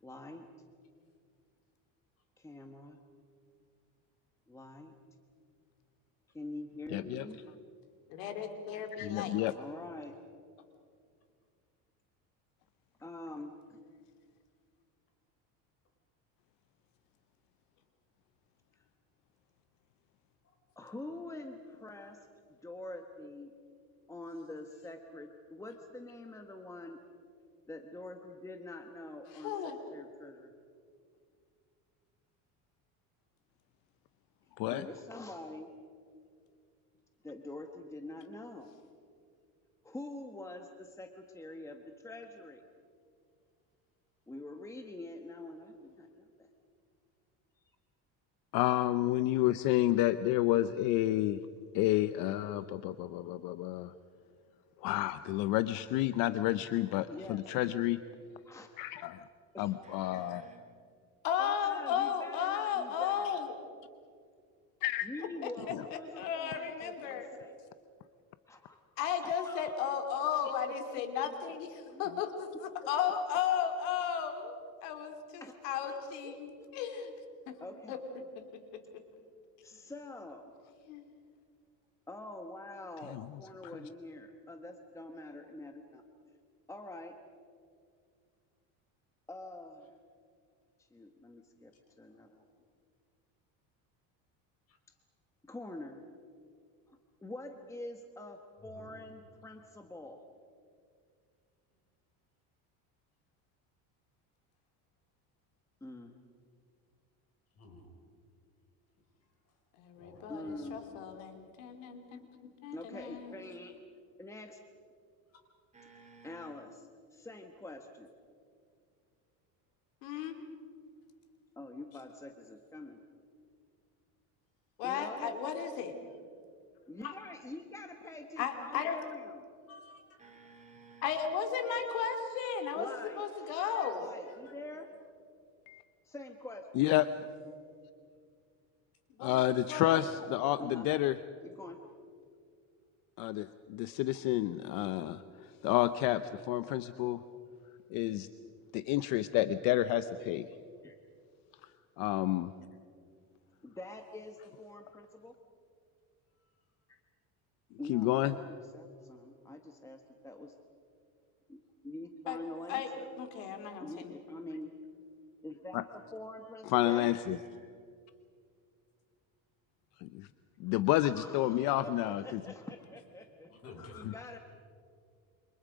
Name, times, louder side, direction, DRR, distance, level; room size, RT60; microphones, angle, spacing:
voice 1, 0.0-0.5 2.4-3.0 4.5-4.9 6.3-7.4 9.5-10.2 13.0-13.8 18.7-18.8 20.8-23.5 24.1-27.0 27.7-30.5 34.7-35.7 37.2-38.7 39.8-42.6 44.3-46.5 56.8-57.5 58.4-58.7 59.5-59.9 61.4-63.5 65.0-67.5 68.5-68.8 69.2-69.9 70.7-71.0 71.7-72.6 75.4-76.7 77.6-78.0 79.6-80.5 82.1-86.0 86.7-87.2 89.3-89.9 90.8-92.4 95.4-96.1 96.9-100.2 105.8-106.1 110.3-110.8 112.7-113.8 114.2-114.6 115.9-118.1 121.6-123.0 124.8-125.4 126.9-129.4 132.7-133.6 134.0-134.9 136.0-136.9 140.6-140.9 141.4-141.8 150.8-150.9 153.6-155.3 156.9-157.0 157.8-160.5 161.5-163.1 163.8-164.8 165.4-167.1 171.0-173.5 174.0-174.4, left 2 dB, 10° left, 5 dB, 1.2 m, -46 dB
voice 2, 6.9-7.2 9.0-9.5 34.6-34.8 48.5-51.4 51.7-53.9 54.8-58.0 58.8-59.2 59.6-60.4 64.8-65.1 135.7-135.8 136.8-137.0 139.2-141.1 143.2-145.2 145.6-147.2 147.9-148.3 148.7-150.5 152.0-152.5 157.9-158.3 165.7-165.8 166.7-167.4 170.0-170.3 170.6-172.4, left 15 dB, 65° left, 13 dB, 0.8 m, -30 dB
voice 3, 8.1-9.4 29.4-29.8 61.2-63.5 66.2-67.3 69.0-74.5 74.8-77.1 77.5-77.6 77.9-78.2 80.9-81.0 109.8-113.4 120.0-120.4 124.8-126.0 127.0-127.1 128.4-129.0 131.0-134.1 139.2-139.4 139.7-140.1 162.3-162.4 162.7-162.9 163.2-164.1, left 8 dB, 90° left, 6 dB, 3.1 m, -35 dB
voice 4, 59.8-60.6 115.7-116.5 130.2-131.0 166.9-167.7, right 4 dB, 20° right, 2 dB, 3.5 m, -54 dB
voice 5, 107.6-107.9 110.0-110.6 129.7-130.2 133.6-133.9 134.2-134.5 173.5-174.0, left 3 dB, 40° left, 3 dB, 5.5 m, -53 dB
28.5 x 26.5 x 5.2 m, 2.2 s
cardioid pair, 145°, 37 cm